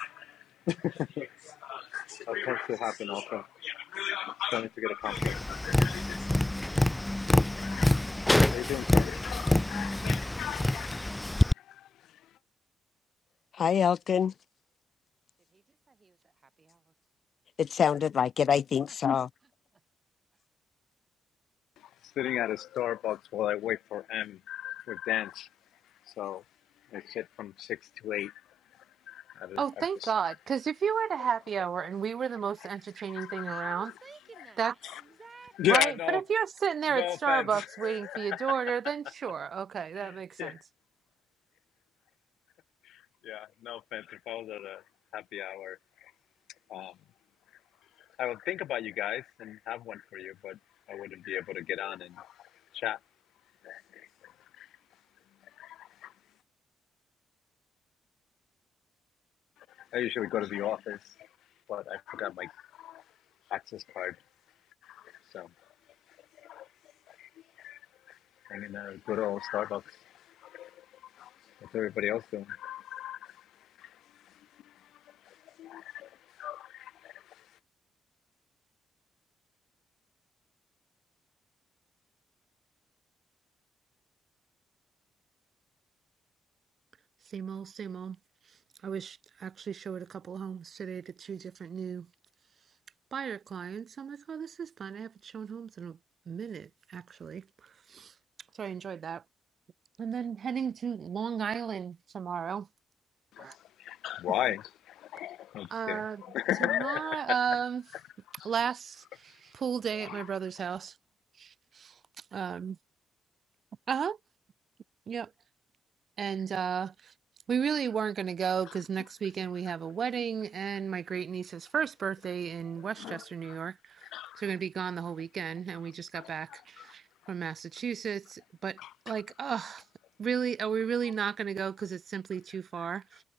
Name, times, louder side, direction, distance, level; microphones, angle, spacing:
voice 1, 0.0-7.1 7.4-11.1 11.6-12.2 22.0-25.5 26.1-26.4 26.9-28.3 29.1-29.6 30.0-30.3 33.1-33.8 34.8-35.0 35.6-36.2 36.9-38.6 40.0-40.6 42.8-44.8 45.1-46.1 46.7-47.0 48.2-50.6 50.9-52.5 52.7-53.0 53.6-54.7 55.6-56.1 59.8-61.3 61.7-63.0 63.5-64.2 64.8-65.5 66.4-66.7 67.1-67.3 67.6-67.8 68.1-68.2 68.4-73.5 73.8-77.5 103.3-107.4 108.4-108.5 109.9-110.3 123.0-123.6 124.0-124.4 126.1-126.9 128.8-129.2, left 12 dB, 85° left, 1.0 m, -36 dB
Tap, 5.1-11.5, left 1 dB, 10° left, 1.1 m, -26 dB
voice 2, 13.6-14.3 17.6-19.3, left 7 dB, 50° left, 0.4 m, -26 dB
voice 3, 15.5-16.9 18.9-19.8 33.4-35.8, right 4 dB, 25° right, 5.8 m, -54 dB
voice 4, 29.6-33.9 34.6-34.7 35.7-40.6 87.3-88.2 88.8-92.1 93.1-96.0 96.3-97.4 97.9-98.1 98.6-99.2 100.0-102.7 103.4-103.5 105.7-106.2 106.6-107.8 108.4-110.9 111.4-111.9 112.3-112.8 113.9-114.2 115.1-115.3 116.2-117.1 117.5-124.1 124.4-128.8 129.1-129.8 130.2-133.2, right 7 dB, 45° right, 2.4 m, -33 dB
cardioid pair, 140°, 0 cm